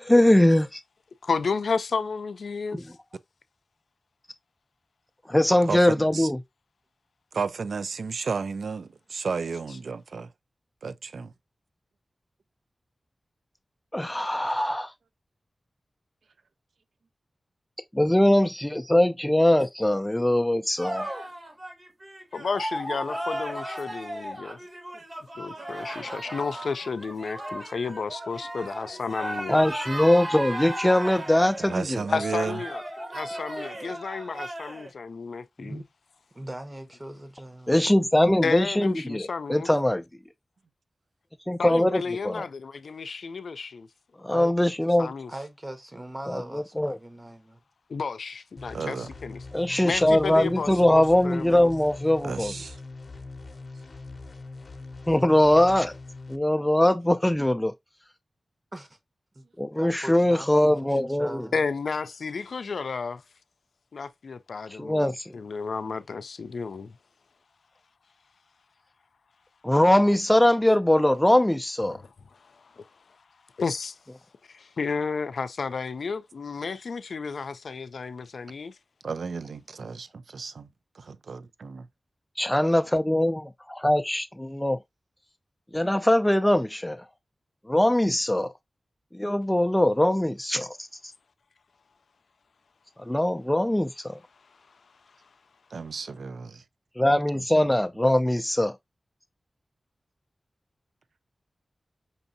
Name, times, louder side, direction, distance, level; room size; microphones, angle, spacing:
voice 1, 0.0-0.8 2.7-2.8 5.3-6.4 13.9-14.9 17.9-21.0 29.5-32.0 37.7-40.0 41.5-42.4 44.2-45.1 46.3-47.0 49.5-52.5 55.1-55.9 56.3-57.7 59.6-61.5 64.8-65.4 69.6-72.0 82.4-84.8 85.7-87.0 87.7-88.5 89.1-90.6 93.1-94.2 97.0-98.7, left 1 dB, 10° left, 0.3 m, -22 dB
voice 2, 1.2-2.9 22.3-24.6 25.4-29.6 32.1-32.8 33.1-35.8 38.4-39.7 41.6-43.9 45.0-45.3 47.9-49.4 49.8-51.7 61.5-63.2 63.9-67.0 71.9-73.2 73.6-74.0 74.5-78.8 95.2-95.3, left 5 dB, 85° left, 0.3 m, -32 dB
voice 3, 5.6-6.3 7.3-10.3 10.8-11.3 31.7-32.6 48.7-49.1 52.2-52.8 79.0-80.7 81.0-81.9 95.7-96.6 97.3-97.4, right 5 dB, 90° right, 0.3 m, -33 dB
sound 1, 20.8-34.9, right 1 dB, 50° right, 1.4 m, -35 dB
voice 4, 36.3-37.9 44.3-44.5 45.3-47.6 58.7-58.9 59.3-59.5 59.7-61.6, right 1 dB, 30° right, 0.9 m, -40 dB
sound 2, 48.6-56.4, left 3 dB, 55° left, 0.7 m, -42 dB
5.2 x 2.7 x 2.5 m
wide cardioid pair, 65°, 0 cm